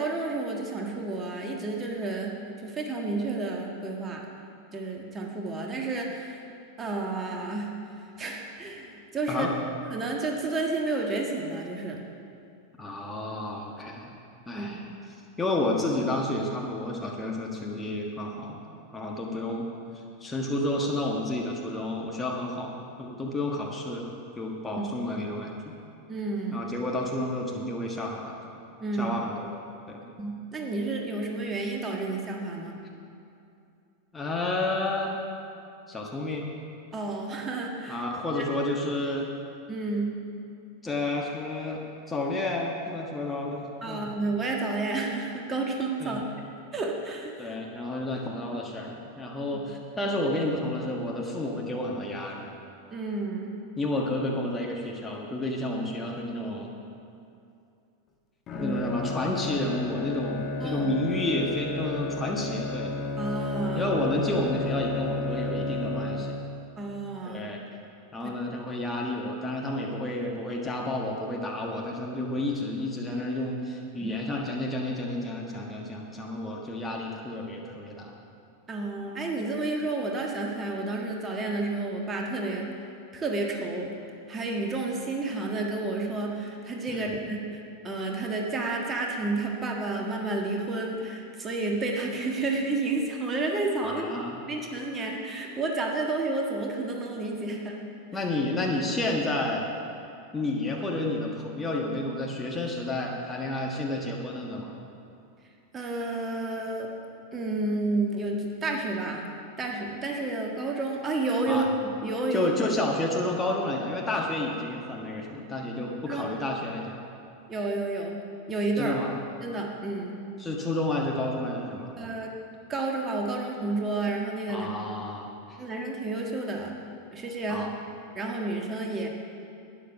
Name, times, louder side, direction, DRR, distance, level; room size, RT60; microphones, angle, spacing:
voice 1, 0.0-4.2 4.7-6.4 6.8-9.5 9.9-12.0 14.5-15.0 24.8-24.9 26.1-26.6 28.8-29.2 30.2-32.7 36.9-38.0 38.3-38.5 39.7-40.1 43.8-46.3 46.7-47.6 52.9-53.5 58.5-58.8 60.6-60.9 63.2-63.8 66.8-67.4 68.2-68.3 74.0-74.1 78.7-82.7 83.1-84.0 84.3-94.2 94.5-97.7 105.7-106.9 107.3-109.3 109.6-112.5 116.1-116.2 117.5-118.9 119.4-120.2 122.0-122.3 122.7-124.9 125.6-126.8 127.1-127.7 128.1-129.1, right 2 dB, 20° right, 0 dB, 1.6 m, -31 dB
voice 2, 12.8-14.2 14.5-14.8 15.4-18.6 18.9-19.7 19.9-24.1 24.4-25.8 26.5-28.4 29.0-29.5 29.9-30.1 34.1-35.2 35.9-36.5 37.9-39.3 40.8-44.1 46.0-46.2 47.4-52.5 53.8-56.8 58.6-62.9 63.7-66.4 67.2-67.6 68.1-78.2 86.9-87.1 93.8-94.4 97.5-97.6 98.1-99.6 100.3-104.7 111.5-111.7 112.3-117.0 118.8-119.1 120.4-121.9 124.5-125.6 127.5-127.7, left 1 dB, 10° left, -1 dB, 1.5 m, -30 dB
Bowed string instrument, 58.5-66.8, left 3 dB, 30° left, 1.3 m, -32 dB
12.0 x 9.9 x 5.7 m, 2.5 s
figure-of-eight pair, 90°, 0 cm